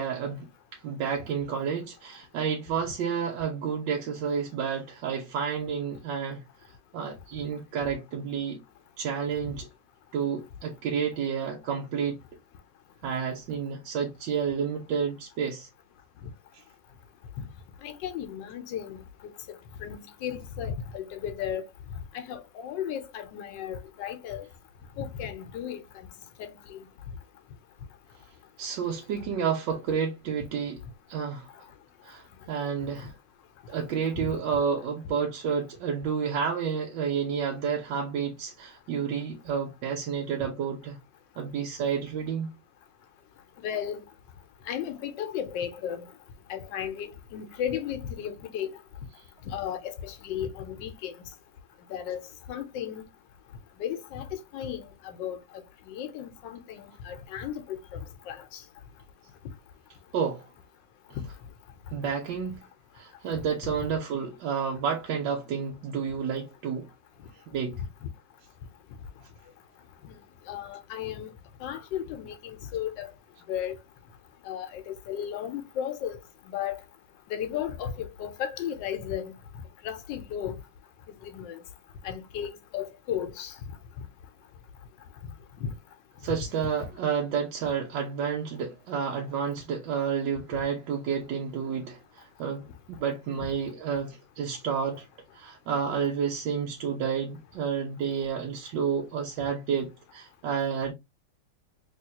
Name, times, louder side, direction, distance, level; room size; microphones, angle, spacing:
voice 1, 0.0-8.6 9.0-9.7 10.1-12.2 13.0-15.7 16.5-16.6 28.6-30.8 31.1-31.5 32.0-33.1 33.7-41.0 41.4-42.5 60.1-60.5 61.9-62.6 62.9-66.9 67.3-67.8 86.2-95.1 95.3-100.9, right 6 dB, 90° right, 1.4 m, -30 dB
voice 2, 17.8-19.3 19.8-21.6 22.1-24.4 25.0-25.8 26.4-26.8 34.2-34.3 43.6-44.0 44.7-46.1 46.5-48.8 49.5-51.1 51.9-52.2 52.5-53.0 53.8-55.6 55.9-58.0 58.3-58.6 61.2-61.3 63.3-63.7 67.8-67.9 70.0-70.1 70.5-71.3 71.6-73.1 73.5-73.8 74.4-76.2 76.5-76.8 77.3-79.3 79.8-80.6 81.2-81.6 82.0-83.5 85.6-85.7 90.5-90.6, left 9 dB, 90° left, 1.3 m, -35 dB
3.4 x 3.1 x 2.7 m
omnidirectional pair, 1.9 m